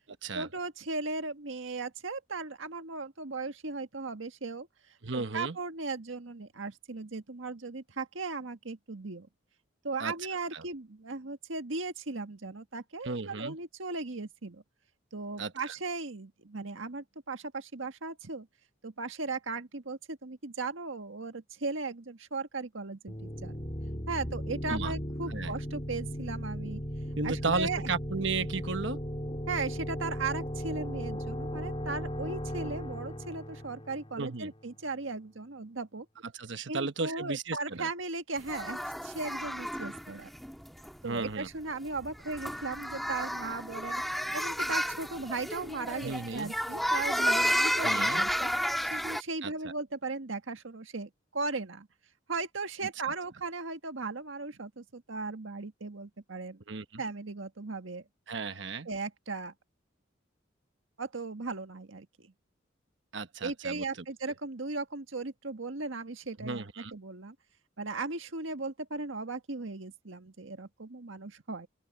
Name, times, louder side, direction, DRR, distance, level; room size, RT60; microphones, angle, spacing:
voice 1, 0.3-4.7 5.1-9.3 9.8-14.6 15.1-18.5 18.8-23.5 24.1-26.8 27.2-27.8 29.5-36.1 36.7-40.3 41.0-44.0 44.3-48.5 48.9-51.9 52.3-56.6 57.0-58.0 58.8-59.5 61.0-62.3 63.4-67.3 67.8-71.7, right 3 dB, 85° right, 1.6 m, -37 dB
voice 2, 5.0-5.6 10.0-10.1 10.5-10.6 13.0-13.6 15.4-15.8 24.7-24.9 25.3-25.5 27.2-29.0 34.2-34.5 36.2-37.9 41.0-41.5 46.0-46.5 47.8-48.2 48.8-48.9 49.4-49.5 56.7-57.0 58.3-58.9 63.1-64.0 66.4-66.9, right 4 dB, 70° right, 1.1 m, -34 dB
sound 1, 23.1-34.6, equal, 30° left, 3.0 m, -37 dB
sound 2, 38.4-49.2, equal, ahead, 3.6 m, -32 dB
open air
head